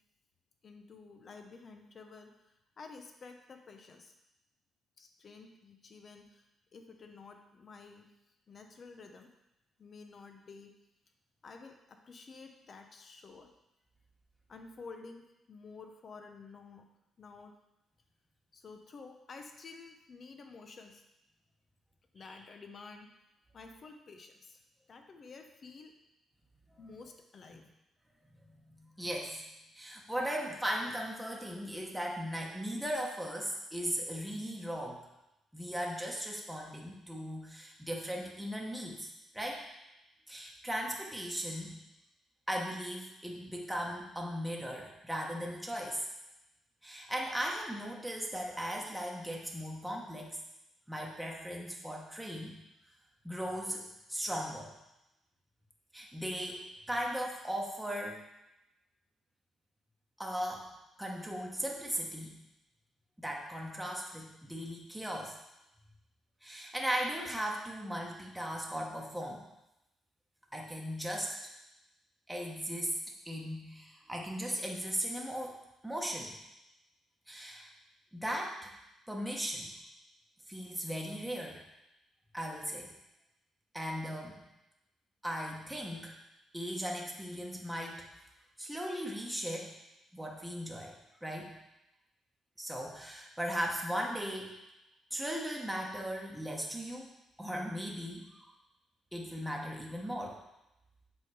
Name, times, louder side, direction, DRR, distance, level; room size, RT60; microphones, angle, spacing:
voice 1, 0.6-4.2 5.0-8.1 8.5-9.3 9.8-10.7 11.4-13.5 14.5-16.9 17.2-17.6 18.5-21.0 22.1-23.1 23.5-24.6 24.9-25.9 26.8-27.7, left 4 dB, 45° left, 5 dB, 0.8 m, -51 dB
voice 2, 28.8-29.4 29.7-35.0 35.5-39.1 39.3-39.6 40.3-41.8 42.5-46.0 46.8-50.4 50.9-52.6 53.2-53.8 54.1-54.7 55.9-56.6 56.9-58.2 60.2-60.7 61.0-62.3 63.2-65.4 66.4-69.4 70.5-71.3 72.3-75.5 75.8-76.4 77.3-77.7 78.1-78.7 79.1-79.7 80.5-81.6 82.3-82.9 83.7-84.4 85.2-86.1 86.5-88.0 88.6-89.7 90.1-91.0 91.2-91.6 92.6-94.5 95.1-97.1 97.4-98.5 99.1-100.4, equal, 5° right, -2 dB, 1.2 m, -37 dB
7.3 x 3.7 x 4.9 m, 0.92 s
cardioid pair, 90°, 0 cm